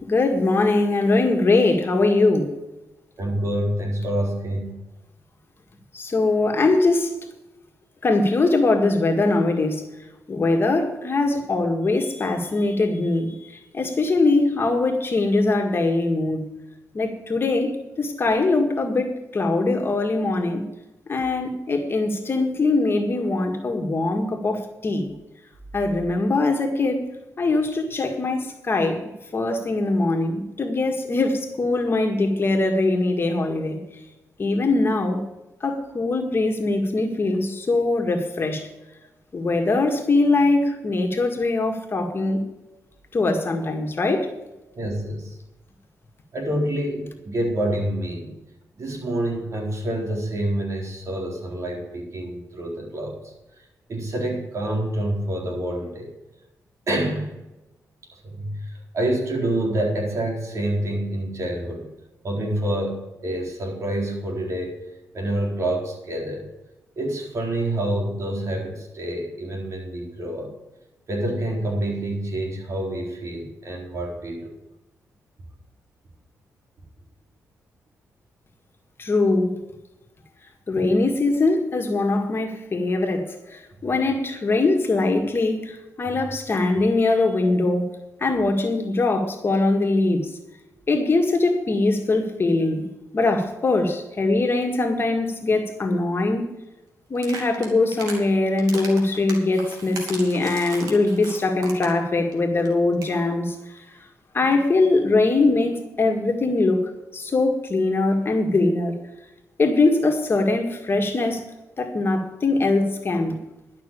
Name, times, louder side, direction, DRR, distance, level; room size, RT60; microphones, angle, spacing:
voice 1, 0.0-2.5 5.9-7.1 8.0-9.8 10.3-16.5 16.9-20.7 21.1-25.1 25.7-27.0 27.4-33.8 34.4-35.2 35.6-38.7 39.3-42.4 43.1-44.3 79.0-79.5 80.7-87.9 88.2-90.3 90.9-92.9 93.1-96.4 97.1-103.6 104.3-108.9 109.6-111.4 111.8-113.3, left 2 dB, 40° left, 3 dB, 1.8 m, -22 dB
voice 2, 3.2-4.7 44.7-45.4 46.3-48.3 48.8-53.2 53.9-56.1 56.9-57.4 58.2-61.9 62.2-64.8 65.1-66.4 67.0-70.5 71.1-74.5 86.1-86.2, right 1 dB, 55° right, 0 dB, 4.0 m, -27 dB
sound 1, 97.1-98.2 98.6-102.0 102.3-102.4 102.6-102.7 102.9-103.2, right 3 dB, 90° right, 2.6 m, -37 dB
11.5 x 6.2 x 8.6 m, 0.99 s
cardioid pair, 80°, 6 cm